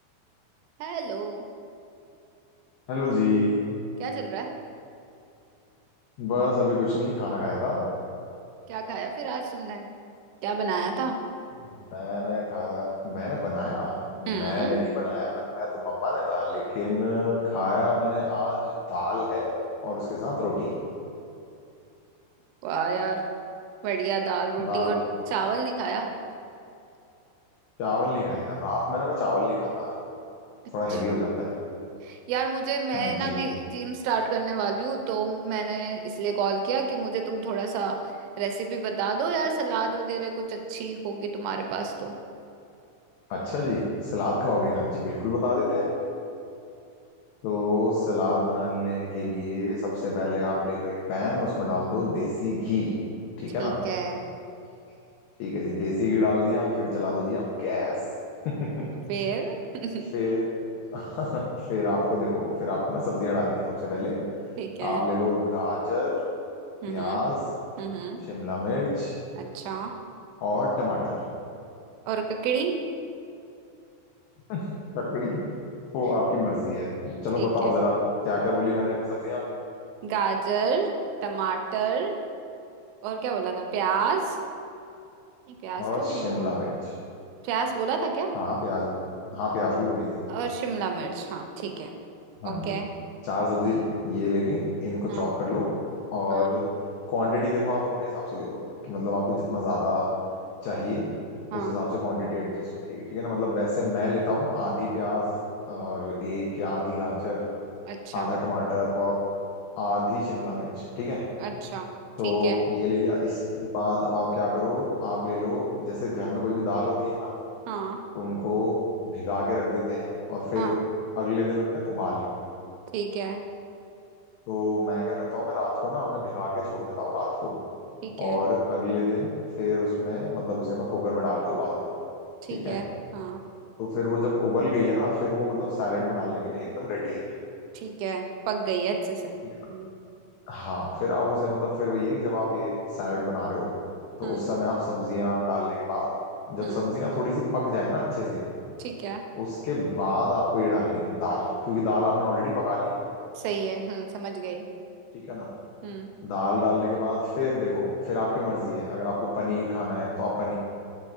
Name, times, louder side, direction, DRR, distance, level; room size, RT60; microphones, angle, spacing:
voice 1, 0.8-1.5 4.0-4.5 8.7-9.9 10.4-11.2 14.3-14.8 22.6-23.2 23.8-25.0 25.3-26.1 30.9-31.2 32.0-38.1 38.4-42.2 53.6-54.2 57.1-57.3 59.1-60.0 64.6-65.0 66.8-67.2 67.8-68.2 69.4-69.9 72.1-72.7 77.4-77.7 80.0-80.9 81.2-82.2 83.0-84.4 85.5-86.5 87.4-88.3 90.3-91.9 92.4-92.9 95.1-95.3 96.3-96.5 101.5-101.8 107.9-108.3 111.4-111.9 112.2-112.6 117.7-118.0 120.6-120.8 122.9-123.4 128.0-128.4 132.5-133.4 137.7-139.4 139.7-139.9 144.2-144.5 146.6-146.9 148.8-149.2 153.4-154.6 155.8-156.1, right 5 dB, 85° right, 4 dB, 2.6 m, -30 dB
voice 2, 2.9-3.6 6.2-7.9 11.9-15.3 15.5-19.6 19.8-20.7 24.6-24.9 27.8-29.9 30.7-31.5 32.9-33.5 43.3-45.9 47.4-53.0 53.4-53.8 55.4-58.0 58.5-58.8 60.1-60.4 60.9-64.2 64.8-66.2 66.9-67.4 68.3-69.1 70.4-71.2 74.5-74.6 74.9-75.4 75.9-78.0 78.2-79.4 85.8-86.9 88.3-89.0 89.3-90.2 92.4-92.7 93.2-95.7 96.1-96.6 97.1-98.6 98.9-100.0 100.6-101.1 101.5-102.5 102.8-105.3 105.7-107.4 108.1-109.2 109.8-111.2 112.2-117.3 118.2-118.7 119.0-120.7 121.2-122.4 124.5-127.6 128.2-129.3 129.6-132.0 132.5-132.8 133.8-137.3 139.4-139.6 140.5-143.7 144.2-146.1 146.5-148.4 149.4-152.9 155.1-155.5 156.2-160.5, left 2 dB, 90° left, -4 dB, 2.0 m, -27 dB
8.0 x 7.4 x 2.4 m, 2.6 s
omnidirectional pair, 5.2 m